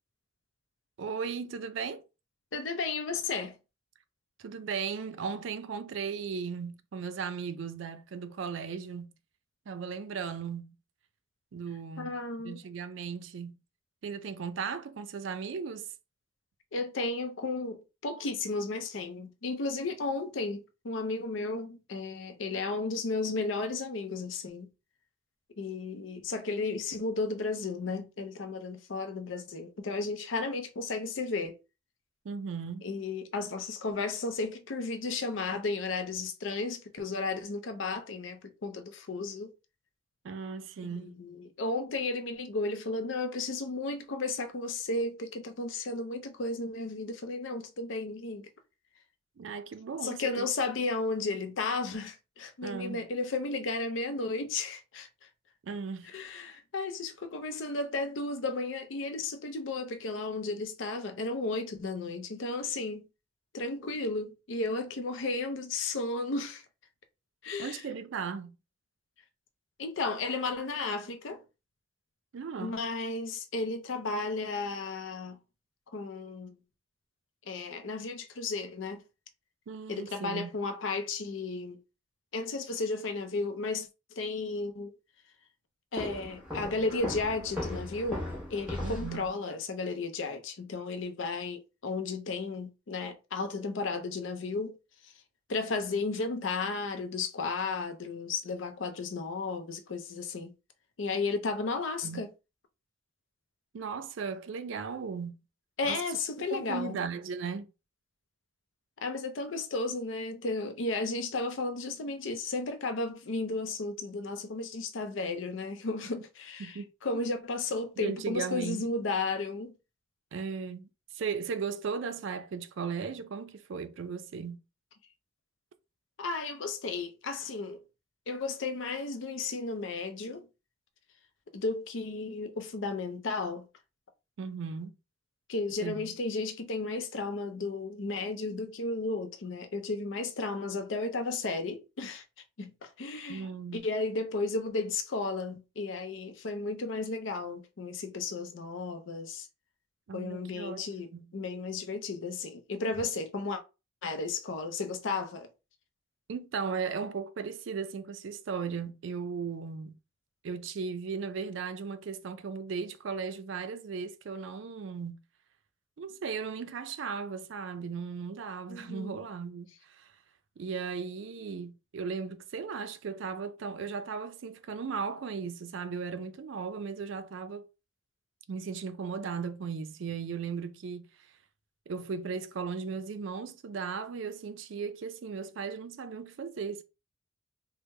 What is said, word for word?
Oi, tudo bem? Tudo bem, e você? Tudo bem. Ontem encontrei com meus amigos da época do colégio. Tava lembrando do de Ah, antigamente. Você ainda tem contato com seus amigos? eu tenho com pouquíssimos, mas tenho. Inclusive, ontem, um amigo meu, é, ele é um dos meus melhores amigos, assim. E, só que ele se mudou do Brasil, né? Ele tá morando fora do Brasil. Então a gente raramente consegue se ver. Uhum. E as nossas conversas são sempre por videochamada em horários estranhos, porque os horários nunca batem, né? Por conta do fuso. Ah, sim. E ontem ele me ligou, ele falou: Não, eu preciso muito conversar com você, porque tá acontecendo muita coisa na minha vida. Eu falei: Não, tudo bem, liga. Ai, que bom Só que que você eu não tem. sabia onde ele tava. Ah, Menina, ele foi me ligar à meia-noite. ah, Aí a gente ficou conversando até duas da manhã e ele super de boa, porque lá onde ele estava eram oito da noite. Então, assim, tranquilo. E eu aqui morrendo de sono. onde que ele tá? Então, ele mora na África. Ah, Mas ele trabalha com é, navio de cruzeiro, né? Ele hum, trabalha sim. com a parte. Eu não sei se você já foi em navio, mas tem é, a galeria de arte do navio. Ele Uhum. controla essa galeria de arte. Então ele vai onde tem, né, alta temporada de navio para fazer inventário dos quadros, levar quadros novos e coisas assim. E aí ele tava no Alasca. Nossa, que legal. Nossa, É super super legal. oportunidade, né? Ah, mas é tão gostoso, né? ter- E a gente tava falando justamente isso. Sempre acaba vindo o assunto do nosso, como a gente tá velho, né? Como já passou o De tempo, como as coisas antigamente. mudaram. É. Você você gostou da sua época de colégio? Como que foi para você? Ah, eu gostei. Assim, eu gostei mais do ensino médio do que o fundamental. Uhum, Porque geralmente sim. tem gente que tem mais trauma do médio do que o do outro, né? Eu tive mais traumas até a oitava série. Hum, E aí depois eu mudei de escola. E aí foi muito mais legal. Conheci pessoas novas. Foi um ai, que ambiente ótimo. bem mais divertido, assim. E pra você, como era a escola? Você gostava? Então, é, é um pouco parecida assim com a sua história. Eu eu tive, na verdade, uma questão que eu mudei de colégio várias vezes que eu não, não sei, eu não me encaixava, sabe? Não, não dava, não Uhum. rolava. E aí, eu lembro que, sei lá, acho que eu tava tão, eu já tava assim ficando mal com isso, sabe? Eu era muito nova, mas eu já tava me sentindo incomodada com isso. E aí eu lembro que eu fui para a escola onde meus irmãos estudavam e eu sentia que, assim, meus pais não sabiam o que fazer.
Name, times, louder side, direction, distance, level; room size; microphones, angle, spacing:
voice 1, 1.0-2.0 4.4-9.1 9.7-10.7 11.5-12.2 12.4-13.6 14.0-15.9 32.2-32.9 40.2-41.2 49.4-50.5 52.6-53.1 55.6-56.1 67.6-68.6 72.3-72.7 79.7-80.5 88.8-89.3 102.0-102.2 103.7-105.4 105.8-106.0 106.5-107.7 116.6-116.9 118.0-118.8 120.3-120.9 121.1-124.6 134.4-134.9 135.8-136.1 143.3-143.9 150.1-150.8 151.1-151.3 156.3-159.9 160.4-165.2 166.0-170.1 170.6-177.7 178.5-181.1 181.9-186.8, right 5 dB, 80° right, 0.4 m, -36 dB
voice 2, 2.5-3.6 12.0-12.7 16.7-24.7 25.6-31.6 32.8-39.5 40.9-48.5 50.0-55.1 56.0-63.1 63.5-66.6 67.4-67.8 69.8-71.4 72.6-75.4 75.9-76.6 77.5-79.0 79.9-81.8 82.3-85.0 85.9-88.2 88.5-94.8 95.0-95.1 95.5-100.5 101.0-102.3 105.8-107.0 109.0-119.8 126.2-127.8 128.3-130.5 131.5-133.7 135.5-142.2 142.6-149.5 150.1-153.6 154.0-155.5 168.7-169.2, left 3 dB, 85° left, 0.6 m, -34 dB
Walk footsteps, 86.0-89.3, left 1 dB, 5° right, 1.1 m, -37 dB
3.4 x 2.1 x 3.2 m
head